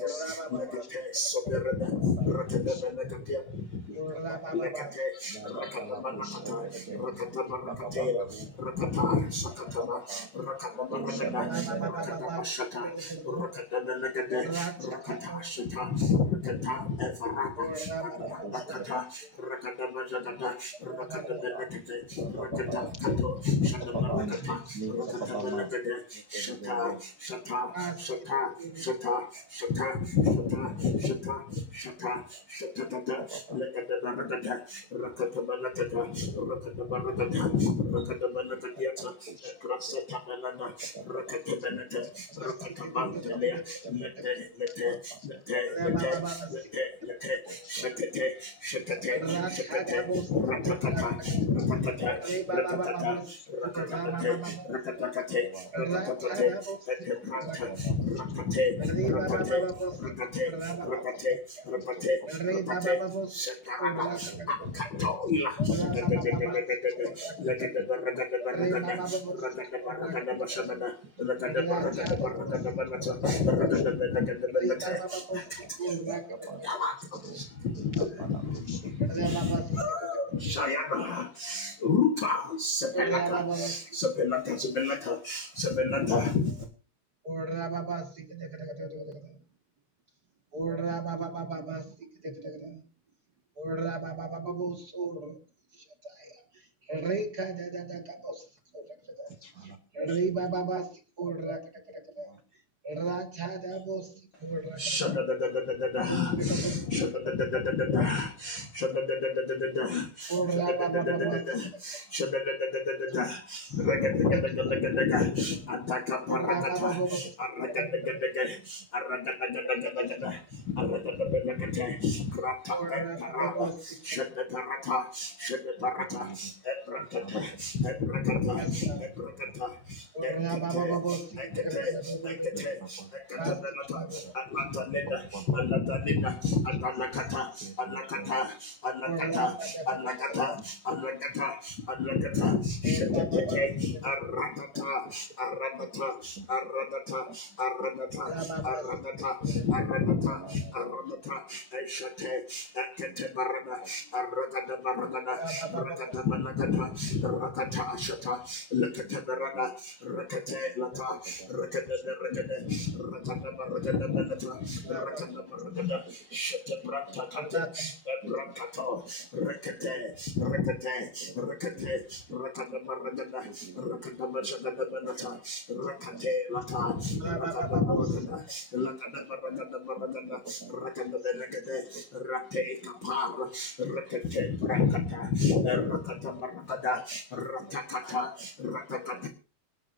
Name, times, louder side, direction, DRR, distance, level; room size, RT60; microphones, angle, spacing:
voice 1, 0.0-0.8 3.9-4.9 11.1-12.4 12.8-13.4 14.3-15.4 17.6-18.9 20.9-21.4 27.7-28.3 28.6-28.8 42.4-42.5 42.8-43.6 44.2-44.3 45.5-46.5 49.1-50.3 50.6-51.0 51.3-51.4 52.1-53.3 53.6-54.7 55.7-56.8 57.3-57.6 58.9-59.9 60.4-60.9 62.3-63.3 63.8-64.5 65.6-66.6 67.0-67.5 68.5-69.4 69.8-70.1 71.4-72.3 73.0-73.2 73.6-73.7 74.5-76.7 79.1-79.6 80.5-80.7 82.9-83.7 87.2-89.4 90.5-92.8 93.6-95.4 95.8-96.4 96.8-98.4 98.7-98.9 99.2-99.3 99.6-102.3 102.8-104.1 104.4-105.2 106.1-106.7 110.3-111.4 113.7-113.8 114.3-114.4 116.3-117.2 117.7-118.2 120.0-120.1 122.7-123.7 128.5-129.0 130.1-132.6 133.4-133.6 133.9-134.2 139.0-139.8 140.3-140.4 142.8-143.6 148.3-148.8 149.5-149.6 155.1-156.0 162.2-162.3 164.8-165.2 167.4-167.9 176.9-178.1, right 3 dB, 40° right, 4 dB, 1.6 m, -34 dB
voice 2, 1.1-1.6 1.9-2.7 3.3-3.4 5.0-5.1 8.0-8.1 8.8-9.4 9.9-10.0 11.3-11.4 12.4-12.8 13.9-14.0 14.3-14.6 15.8-16.2 16.7-17.5 18.9-19.0 20.4-20.5 23.0-23.7 24.0-24.2 24.5-24.6 25.4-26.0 26.3-26.9 27.5-27.7 28.3-28.5 29.0-29.2 29.8-31.4 32.0-32.2 33.1-33.2 33.5-33.6 34.0-34.1 34.4-34.6 35.6-36.0 37.3-38.0 38.8-38.9 39.8-39.9 41.9-42.0 42.9-43.1 43.4-43.5 44.2-44.3 44.8-44.9 45.5-46.1 46.8-46.9 47.7-47.8 48.2-48.3 48.6-48.7 49.0-49.2 49.9-50.0 50.3-51.1 51.5-52.1 52.5-52.6 53.0-53.1 54.2-54.3 55.0-55.4 56.4-56.5 57.3-57.4 58.5-58.7 59.1-59.2 59.5-59.6 60.4-60.5 61.2-61.3 62.0-62.2 62.8-63.0 63.4-63.5 64.0-64.1 65.0-65.5 65.9-66.2 67.0-67.1 67.4-67.5 68.7-68.8 70.8-70.9 71.8-71.9 72.8-72.9 73.2-73.8 74.1-74.3 76.7-76.9 79.4-79.5 79.8-86.4 104.8-105.2 105.9-107.1 107.8-108.5 109.2-109.3 109.8-110.0 110.7-110.8 111.5-111.6 112.6-112.7 113.1-113.3 113.8-114.4 114.6-115.5 115.9-116.4 116.8-116.9 118.4-118.5 120.2-120.3 120.8-121.9 122.4-122.5 122.9-123.0 123.3-123.5 124.1-124.2 124.5-124.6 124.9-125.0 125.8-125.9 128.2-128.6 130.2-130.3 132.6-132.7 134.6-134.8 135.6-136.1 136.8-137.4 138.3-138.4 139.3-139.5 140.0-140.5 140.9-141.1 141.4-141.5 142.0-142.6 142.8-143.7 144.0-144.5 144.8-145.0 145.4-145.7 146.0-146.1 146.5-146.8 147.1-147.2 147.6-147.7 148.6-148.7 149.2-149.3 149.7-150.3 150.7-150.8 151.7-152.4 153.4-153.5 153.9-154.4 155.0-155.6 156.1-157.4 157.7-158.4 158.7-158.9 159.1-159.7 160.5-161.1 164.1-164.2 165.8-166.0 166.3-166.5 166.9-167.0 167.7-168.4 168.8-168.9 169.4-169.5 169.8-170.0 170.4-170.5 170.8-171.0 171.9-172.0 172.4-172.5 175.5-175.9 176.2-176.9 177.7-178.0 178.5-178.9 181.7-181.8 182.3-182.7 183.1-183.3 183.6-183.7 184.4-184.9 185.4-186.0 186.8-187.2 188.1-188.3, left 4 dB, 80° left, 5 dB, 1.0 m, -28 dB
voice 3, 5.3-7.2 7.7-8.4 9.8-10.3 10.9-12.4 18.2-18.8 21.5-21.6 22.2-22.9 23.9-25.7 26.3-27.0 39.4-39.5 40.9-41.0 41.7-41.8 42.4-42.5 43.3-43.4 44.0-44.1 44.9-45.0 47.6-47.7 51.0-51.1 55.5-55.7 57.7-57.9 59.2-59.3 70.6-70.8 71.8-72.1 76.5-76.6 77.2-77.4 77.7-78.3 78.7-78.8 99.4-99.8 126.2-126.4 127.2-127.3 128.9-129.0 132.5-132.6 133.0-133.1 134.8-135.4 136.2-136.3 137.6-138.3 145.1-145.3 146.4-146.5 147.3-147.4 150.4-151.0 159.5-159.7 161.1-161.2 163.3-163.4 165.1-165.2 165.6-165.7 168.2-168.3 168.9-169.0 169.8-169.9 171.2-171.8 173.4-173.9 175.3-175.4 175.8-175.9 176.1-176.2 178.8-178.9 179.4-179.6 180.0-180.9 181.7-182.0 182.5-182.6 183.9-184.0 187.6-187.7 188.9-189.3, right 4 dB, 65° right, 5 dB, 0.9 m, -39 dB
28.5 x 12.5 x 2.7 m, 0.34 s
omnidirectional pair, 4.3 m